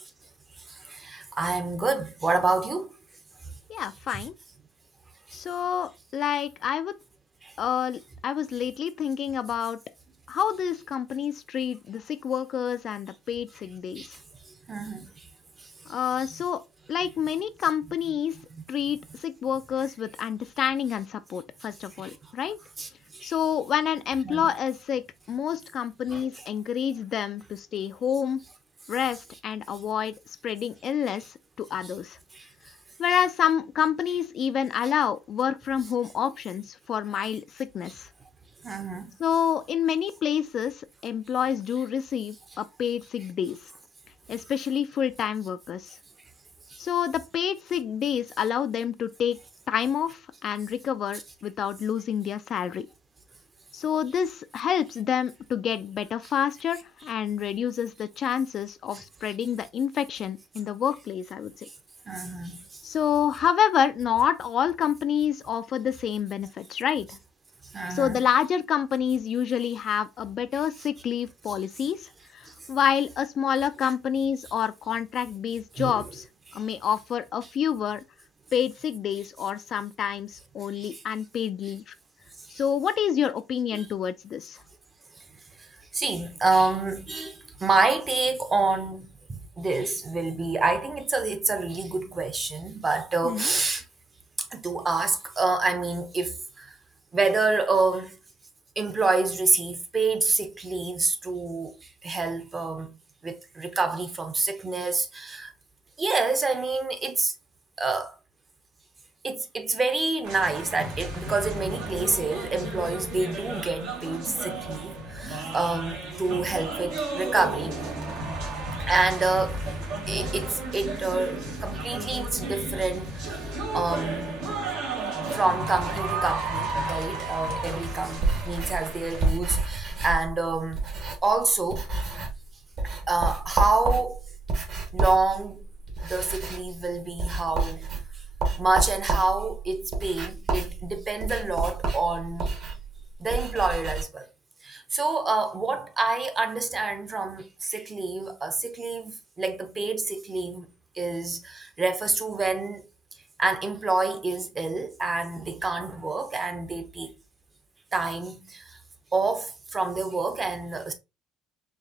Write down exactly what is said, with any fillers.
I'm good. What about you? Yeah, fine. So, like, I would, uh, I was lately thinking about how these companies treat the sick workers and the paid sick days. Uh, so, like, many companies treat sick workers with understanding and support, first of all, right? So, when an employee is sick, most companies encourage them to stay home, rest, and avoid spreading illness to others. Whereas some companies even allow work from home options for mild sickness. So, in many places, employees do receive a paid sick days, especially full time workers. So, the paid sick days allow them to take time off and recover without losing their salary. So, this helps them to get better faster and reduces the chances of spreading the infection in the workplace, I would say. So, however, not all companies offer the same benefits, right? So, the larger companies usually have a better sick leave policies, while a smaller companies or contract based jobs may offer a fewer paid sick days or sometimes only unpaid leave. So, what is your opinion towards this? See, um, my take on this will be I think it's a it's a really good question, but uh, Hmm. to ask, uh, I mean, if whether um, employees receive paid sick leaves to help um, with recovery from sickness. Yes, I mean it's uh, it's it's very nice that it because in many places employees they do get paid sick leave um, to help with recovery, and uh, it, it's it uh, completely it's different um, from company to company, right? Uh, every company has their rules, and um, also uh, how long the sick leave will be, how much and how it's paid, it depends a lot on the employer as well. So, uh, what I understand from sick leave, uh, sick leave, like the paid sick leave, is refers to when an employee is ill and they can't work and they take time off from their work and uh,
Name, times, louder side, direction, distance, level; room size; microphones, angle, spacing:
voice 1, 0.7-2.9 5.3-5.4 7.4-7.5 13.9-14.1 14.7-15.3 15.6-15.7 16.2-16.3 18.5-18.6 22.0-22.2 22.8-23.3 24.2-24.5 26.1-26.4 32.3-32.5 38.6-39.1 46.7-46.8 58.9-59.0 62.1-62.8 67.7-68.2 72.5-72.6 75.8-76.0 76.5-76.7 80.8-81.0 83.7-83.9 85.6-85.7 85.9-93.8 94.5-96.8 97.1-98.2 98.8-101.8 102.0-103.0 103.2-105.5 106.0-107.3 107.8-108.1 109.2-117.8 118.8-119.6 120.1-124.4 125.3-130.8 131.2-131.8 133.1-134.2 134.9-135.6 136.0-137.9 138.6-142.5 143.2-144.3 144.6-150.7 151.0-152.8 153.4-157.1 157.9-158.8 159.1-160.9, right 3 dB, 20° right, 0.7 m, -27 dB
voice 2, 3.7-4.3 5.3-6.9 7.6-9.8 10.3-14.2 15.9-16.6 16.9-18.4 18.7-22.6 23.2-25.0 25.3-28.4 28.9-30.1 30.4-31.3 31.6-32.2 33.0-38.1 39.2-43.6 44.3-46.0 46.8-49.4 49.7-52.9 53.7-61.7 62.8-67.2 67.9-76.2 76.5-78.0 78.5-81.9 82.5-84.6 93.2-93.5, left 8 dB, 45° left, 0.3 m, -28 dB
sound 1, 110.2-129.3, right 2 dB, 75° right, 1.5 m, -33 dB
sound 2, 128.2-131.4 131.7-132.5 132.8-144.0, right 3 dB, 50° right, 1.4 m, -29 dB
4.7 x 2.9 x 2.7 m
cardioid pair, 125°, 0 cm